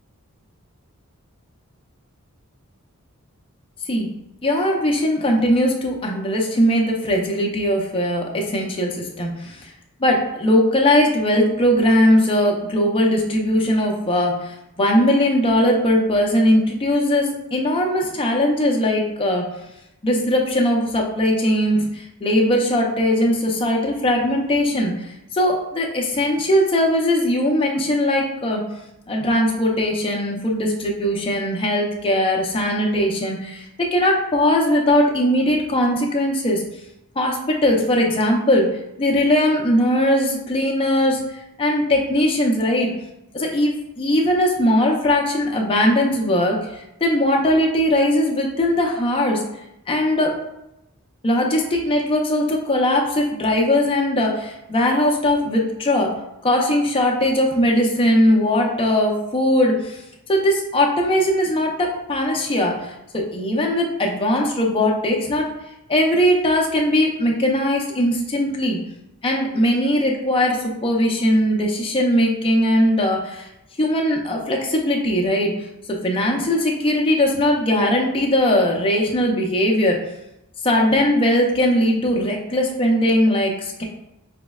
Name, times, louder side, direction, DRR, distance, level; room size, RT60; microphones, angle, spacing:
voice 1, 4.4-9.7 10.0-19.5 20.0-24.9 25.3-28.6 29.1-33.6 33.9-36.6 37.2-38.7 39.0-42.9 43.3-49.4 49.9-50.4 51.2-56.1 56.4-60.0 60.3-65.5 65.9-68.8 69.2-73.5 73.8-75.5 75.9-80.0 80.6-83.8, left 1 dB, 25° left, 0 dB, 0.5 m, -19 dB
4.9 x 2.0 x 2.3 m, 0.89 s
head